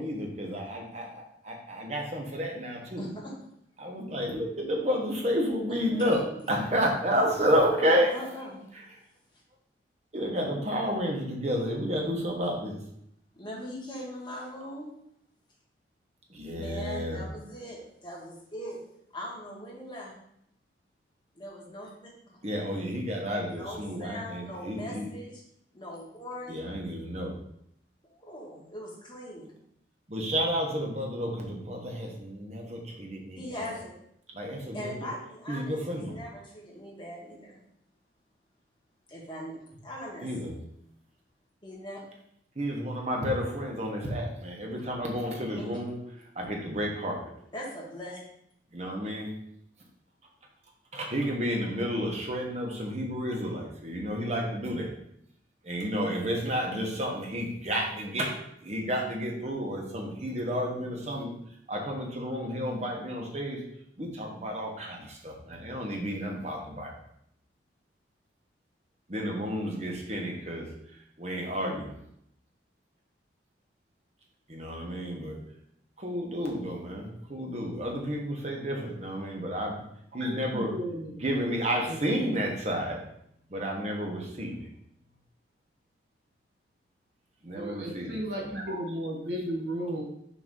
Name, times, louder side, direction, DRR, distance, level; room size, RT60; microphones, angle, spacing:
voice 1, 0.0-3.0 3.8-6.2 6.5-8.1 10.1-12.8 16.3-17.3 22.4-25.1 26.5-27.3 30.1-33.7 34.3-35.1 35.5-36.2 40.2-40.5 42.5-47.2 48.7-49.3 50.9-54.9 55.6-61.3 61.7-63.6 64.0-66.9 69.1-70.7 71.2-72.0 74.5-75.4 76.0-79.8 80.1-80.7 81.1-83.0 83.5-84.7 87.4-88.5, equal, 40° right, 0 dB, 1.1 m, -31 dB
voice 2, 3.0-3.3 5.9-6.0 7.8-8.6 13.3-14.9 16.5-18.8 19.1-20.1 21.3-21.9 23.5-25.4 25.7-26.8 28.1-29.5 33.4-33.9 34.7-37.6 39.1-40.3 41.6-42.0 45.6-45.8 47.5-48.2, equal, 25° left, -4 dB, 1.6 m, -40 dB
voice 3, 80.2-81.1 81.9-82.0 87.5-90.0, right 1 dB, 70° right, -1 dB, 1.2 m, -34 dB
6.2 x 3.0 x 5.3 m, 0.72 s
head